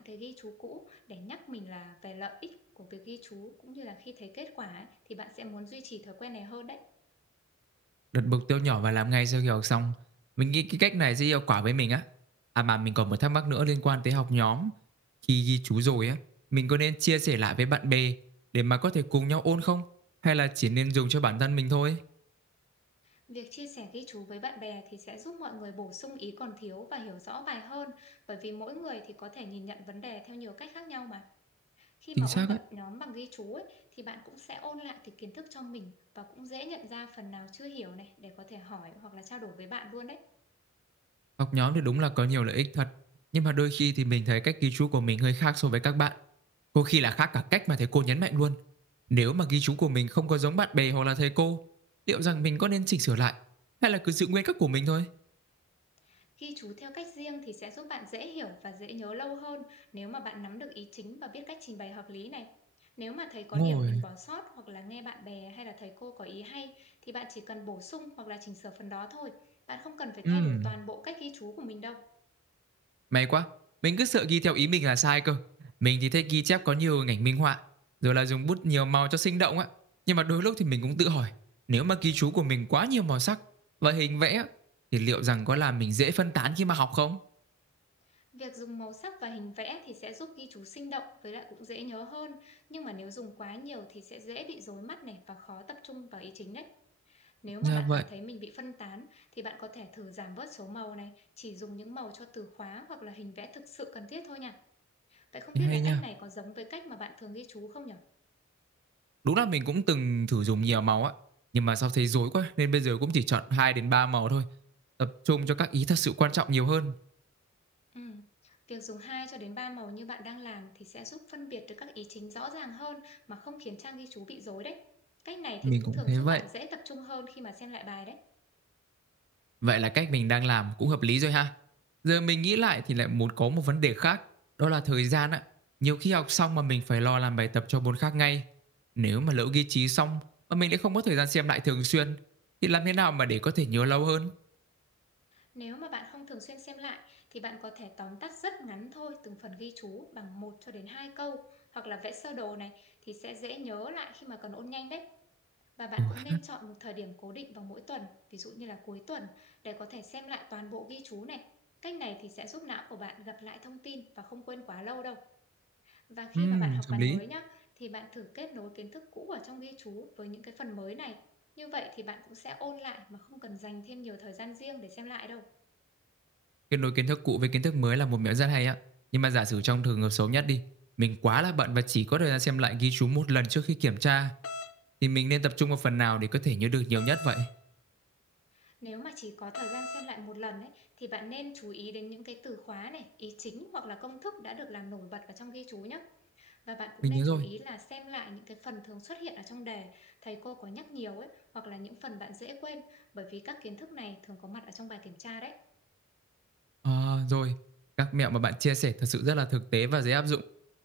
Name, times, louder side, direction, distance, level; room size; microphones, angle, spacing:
voice 1, 0.0-6.8 23.0-31.2 31.8-40.2 56.1-62.5 62.8-69.4 69.7-72.0 88.1-96.7 97.1-104.6 105.1-108.0 117.9-124.8 125.2-128.2 145.3-155.1 155.8-161.4 161.8-165.2 165.9-171.2 171.6-175.4 188.5-196.1 196.4-205.6, left 3 dB, 30° left, 1.2 m, -43 dB
voice 2, 8.1-10.0 10.4-12.0 12.6-14.7 15.3-16.2 16.5-18.1 18.5-19.8 20.2-22.0 32.2-32.6 41.4-42.9 43.3-46.1 46.7-48.6 49.1-51.6 52.1-53.3 53.8-55.1 63.5-64.0 70.2-70.7 73.1-73.5 73.8-75.4 75.8-77.6 78.0-79.7 80.1-81.3 81.7-83.4 83.8-84.5 84.9-87.2 97.6-98.0 105.5-106.0 109.2-111.1 111.5-114.5 115.0-117.0 125.6-126.4 129.6-131.5 132.0-134.2 134.6-135.4 135.8-138.4 139.0-140.2 140.5-142.2 142.6-144.3 156.0-156.4 166.4-167.2 176.7-178.8 179.1-180.6 181.0-184.3 185.0-187.5 197.0-197.4 206.8-207.5 208.0-210.4, right 6 dB, 55° right, 0.4 m, -26 dB
sound 1, 184.4-184.7 186.9-187.5 189.5-190.1, left 2 dB, 80° left, 0.6 m, -37 dB
11.5 x 9.8 x 5.4 m
head